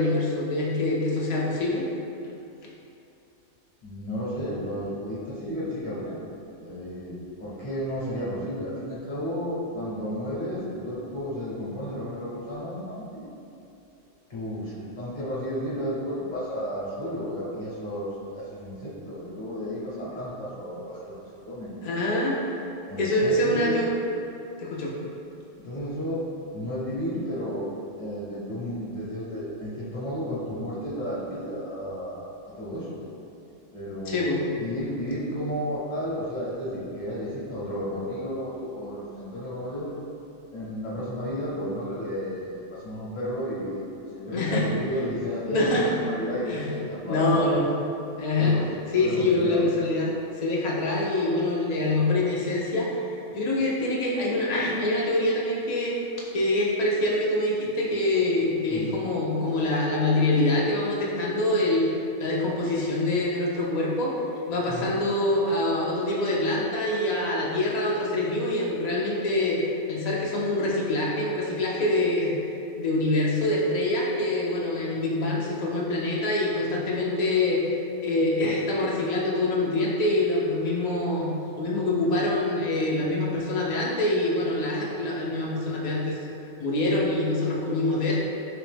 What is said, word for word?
esto, ¿crees que, que esto sea posible? No lo sé, los budistas siguen, sí que creen. Eh, ¿por qué no sería posible? Al fin y al cabo, cuando mueres, entonces todo se descompone, se lo comen los gusanos, ¿no? Y tu sustancia, por así decirlo, del cuerpo pasa al suelo y a esos, a esos insectos. Y luego de ahí pasa a plantas o a pájaros que se lo comen. Ah, eso, eso Entonces, es una... teo- Te escucho. entonces eso no es vivir, pero eh, de un- de cier- en cierto modo, con tu muerte das vida a, a todo eso. Sí, Pero po. vivir, vivir como tal, o sea, es decir, que haya exista otro conmigo o otro José Antonio como yo, en la próxima vida, pues no creo que pasemos a un perro y pues, si vemos un conmigo y dice, hazte esto, pues lo haría y listo, y ya está. No, no. Ajá. No, Sí, no es sí, yo creo que la posible. personalidad se deja atrás y bueno, le- a lo mejor en esencia. Yo creo que tiene que. Hay una, hay una teoría también que, que es parecida a lo que tú me dijiste, que, que es Mm, como, como la, la materialidad que vamos dejando, el, la descomposición de, de nuestro cuerpo, va ujú, pasando a otro tipo de planta y a la tierra, a otros seres vivos, y en- realmente pensar que somos un reciclaje, un reciclaje de, de universo, de estrellas, que bueno, en un Big Bang se formó el planeta y constantemente eh, estamos reciclando todos los nutrientes y lo, lo mismo, lo mismo que ocuparon eh, las mismas personas de antes y bueno, la- las mismas personas de antes murieron y nosotros comimos de eso.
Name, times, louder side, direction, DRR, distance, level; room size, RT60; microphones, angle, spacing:
voice 1, 0.0-1.9 21.8-22.4 23.0-23.9 24.6-25.0 34.1-34.4 44.3-44.7 45.5-46.0 46.5-46.6 47.0-47.6 48.2-48.6 48.9-53.0 53.3-55.9 56.3-61.9 62.2-64.2 64.5-69.6 69.9-72.4 72.8-77.7 78.0-86.2 86.6-88.2, left 2 dB, 80° left, -4 dB, 0.3 m, -25 dB
voice 2, 3.8-6.2 6.6-7.1 7.4-13.3 14.3-21.8 22.9-23.8 25.6-26.2 26.5-27.7 28.0-33.0 33.7-39.9 40.5-47.5 48.3-48.7 48.9-49.7 58.7-59.0 64.7-64.9, equal, 45° left, -8 dB, 0.8 m, -33 dB
3.4 x 2.9 x 3.3 m, 2.7 s
omnidirectional pair, 1.3 m